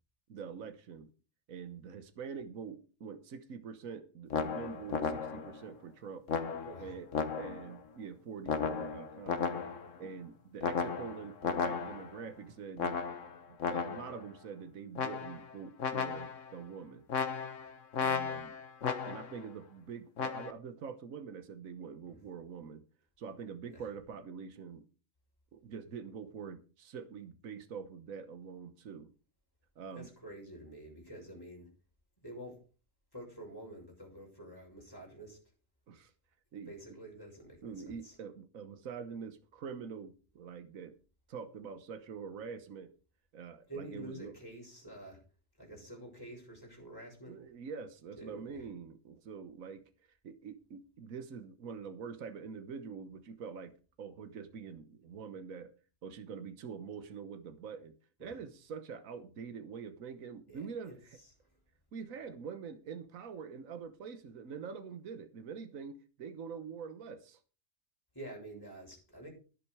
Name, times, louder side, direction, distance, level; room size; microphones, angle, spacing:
voice 1, 0.3-1.1 1.5-6.3 6.8-7.1 7.4-9.6 10.0-13.0 13.5-17.1 17.9-18.5 19.1-22.8 23.2-24.8 25.5-29.1 29.8-30.1 35.9-36.1 36.5-36.7 37.6-40.9 41.3-42.9 43.3-44.3 47.3-49.8 50.2-55.7 56.0-57.9 58.2-61.2 61.9-67.4, right 6 dB, 80° right, 1.5 m, -45 dB
sound 1, 4.3-5.6 6.3-7.8 8.5-10.0 10.6-12.2 12.8-14.2 15.0-15.5 15.8-16.5 17.1-19.4 20.2-20.5, left 6 dB, 65° left, 1.5 m, -35 dB
voice 2, 6.6-7.0 22.0-22.2 23.7-23.8 29.9-31.7 32.2-32.6 33.1-35.4 36.7-38.2 43.7-45.2 45.6-47.4 48.2-48.6 58.2-58.4 60.5-60.7 68.1-69.3, right 1 dB, 15° left, 6.5 m, -48 dB
12.0 x 10.5 x 4.8 m
omnidirectional pair, 1.4 m